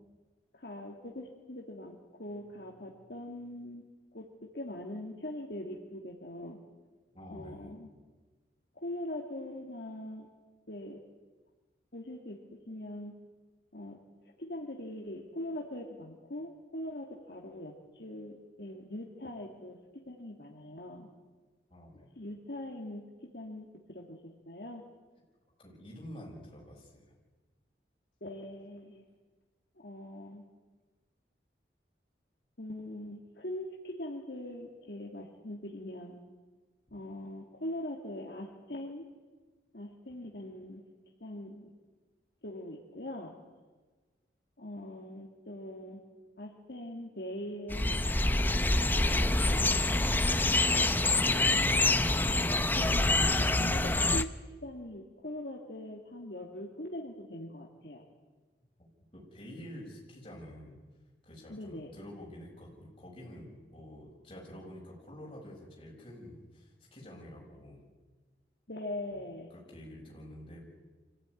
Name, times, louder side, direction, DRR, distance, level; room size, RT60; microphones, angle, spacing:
voice 1, 0.5-3.8 4.1-6.6 7.3-7.9 8.8-10.3 10.7-11.0 11.9-12.4 12.7-13.2 13.7-14.0 14.4-21.1 22.2-23.0 23.3-24.8 28.2-29.0 29.8-30.4 32.6-36.2 36.9-39.1 39.7-40.8 41.2-41.7 42.4-43.3 44.6-46.0 46.4-48.0 48.6-50.1 51.2-51.7 52.8-53.1 53.4-54.3 54.6-58.0 61.5-61.9 68.7-69.5, left 1 dB, 65° left, 0 dB, 2.4 m, -42 dB
voice 2, 7.1-7.7 21.7-22.1 25.6-27.1 58.8-60.8 61.2-67.9 69.1-69.2 69.5-70.6, equal, 30° left, -3 dB, 7.3 m, -48 dB
sound 1, 47.7-54.2, left 2 dB, 10° left, 0.7 m, -26 dB
26.0 x 15.5 x 9.9 m, 1.3 s
head